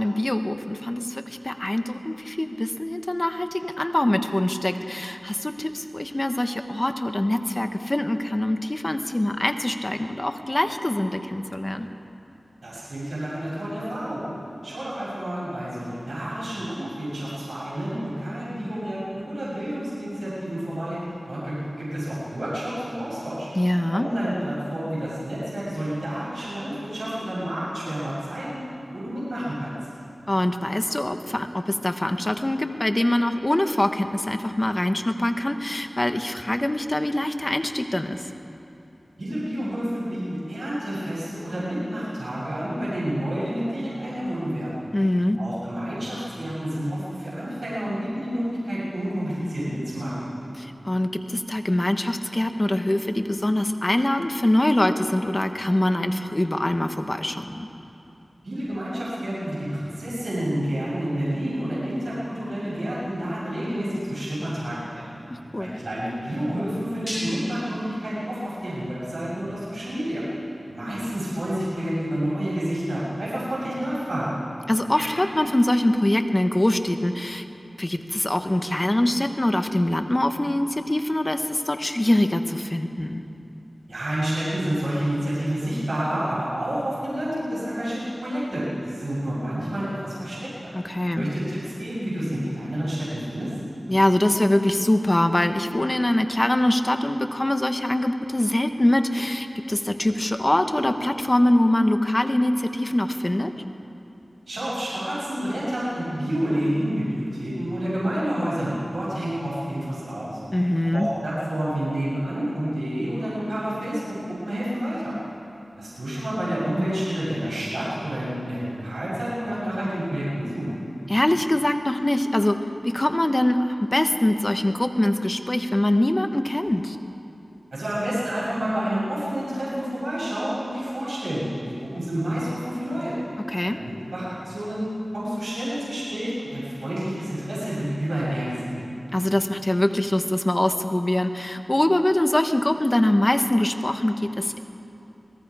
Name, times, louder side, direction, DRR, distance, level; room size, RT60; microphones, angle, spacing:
voice 1, 0.0-11.9 23.5-24.1 30.3-38.3 44.9-45.4 50.6-57.7 65.3-65.8 74.7-77.4 77.8-83.2 90.7-91.3 93.9-103.5 110.5-111.1 121.1-122.6 122.8-127.0 133.5-133.8 139.1-144.6, left 1 dB, 30° left, 7 dB, 1.1 m, -23 dB
voice 2, 12.6-14.2 14.6-23.5 23.9-28.6 28.9-29.7 39.2-44.7 45.4-50.2 58.4-65.1 65.6-70.2 70.7-74.3 83.9-90.7 91.1-93.5 104.5-110.4 110.8-115.1 115.8-120.7 127.7-133.2 133.6-134.8 135.1-138.8, equal, 85° right, -10 dB, 6.8 m, -29 dB
sound 1, 61.8-75.3, equal, ahead, 4.7 m, -45 dB
26.5 x 20.0 x 4.9 m, 2.9 s
wide cardioid pair, 60°, 0 cm